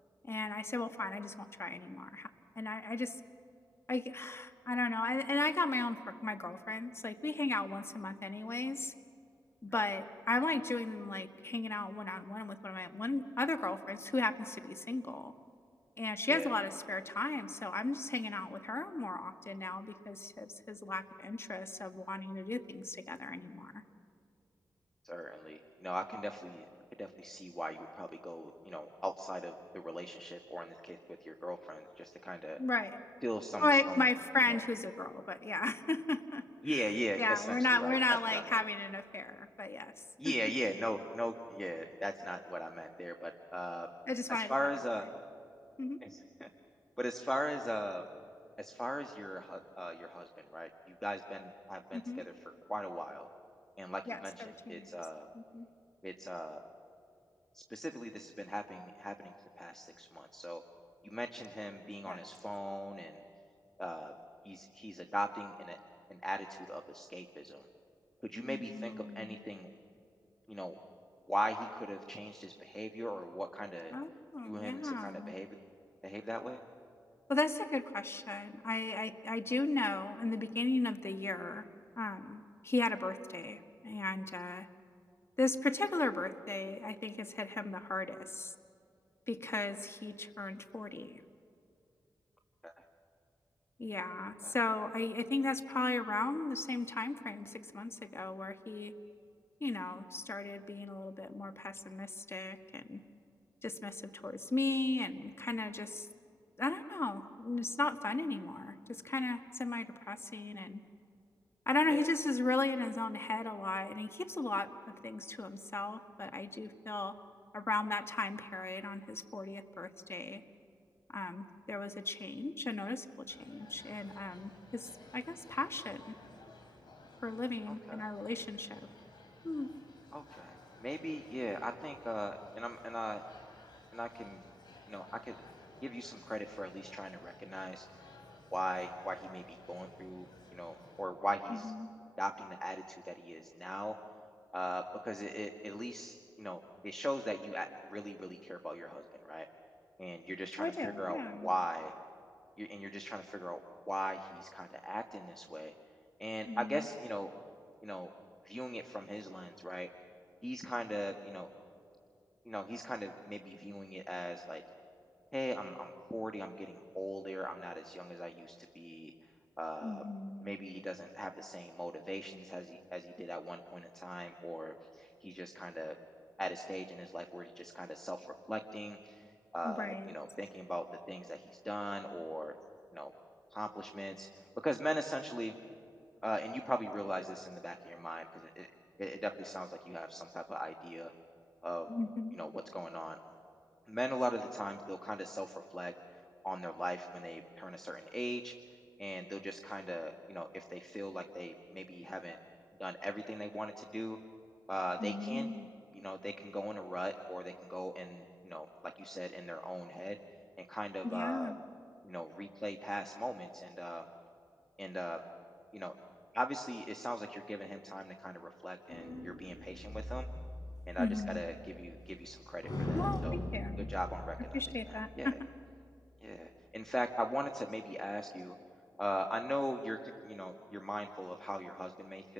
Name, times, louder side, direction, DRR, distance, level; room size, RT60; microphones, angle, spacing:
voice 1, 0.2-2.3 2.6-3.2 3.9-8.9 9.6-15.3 16.0-23.7 32.6-33.0 33.6-36.8 37.2-39.9 40.2-40.3 44.1-44.5 45.8-46.0 51.9-52.2 54.1-54.9 55.3-55.7 62.1-62.2 68.4-69.4 73.9-75.3 77.3-81.6 82.0-84.7 85.4-88.5 89.3-91.2 93.8-98.9 99.6-103.0 103.6-106.1 106.6-110.8 111.7-117.2 117.5-120.4 121.1-126.0 127.2-128.8 129.4-129.7 141.5-141.9 150.6-151.5 156.5-156.8 169.8-170.5 179.6-180.1 191.9-192.4 205.0-205.7 211.0-211.5 221.0-221.4 222.9-223.9 224.5-225.3, left 2 dB, 35° left, 9 dB, 1.5 m, -36 dB
voice 2, 25.0-26.7 27.0-32.6 33.2-34.0 34.5-34.6 36.6-38.6 40.2-43.9 44.3-45.1 46.0-46.5 47.0-48.0 48.6-53.3 53.8-55.3 56.0-56.6 57.5-60.6 61.0-63.2 63.8-64.1 64.4-65.8 66.1-67.7 68.2-69.7 70.5-70.8 71.3-73.9 74.4-75.5 76.0-76.6 92.6-92.7 94.4-94.6 111.9-112.1 127.7-128.1 130.1-133.2 133.9-134.4 134.9-135.4 135.8-137.9 138.5-141.7 142.2-144.0 144.5-149.5 150.0-151.9 152.6-153.6 153.9-155.7 156.2-157.3 157.8-158.1 158.4-159.9 160.4-161.5 162.5-164.6 165.3-169.1 169.6-170.0 170.4-176.0 176.4-182.5 182.9-183.1 183.5-184.3 184.6-185.5 186.2-188.7 189.0-191.1 191.6-191.9 192.3-193.2 193.9-195.9 196.4-198.5 199.0-202.4 202.8-204.2 204.7-205.5 205.9-210.2 210.6-211.5 212.0-214.1 214.8-215.2 215.7-215.9 216.3-220.3 220.9-223.4 223.8-225.4 226.2-228.6 229.0-232.3, equal, 5° left, 5 dB, 1.8 m, -40 dB
sound 1, 123.3-141.0, left 2 dB, 75° left, 4.1 m, -57 dB
sound 2, 218.9-222.3 222.6-225.3, left 1 dB, 60° left, 6.9 m, -41 dB
29.5 x 22.0 x 7.4 m, 2.6 s
cardioid pair, 50°, 8 cm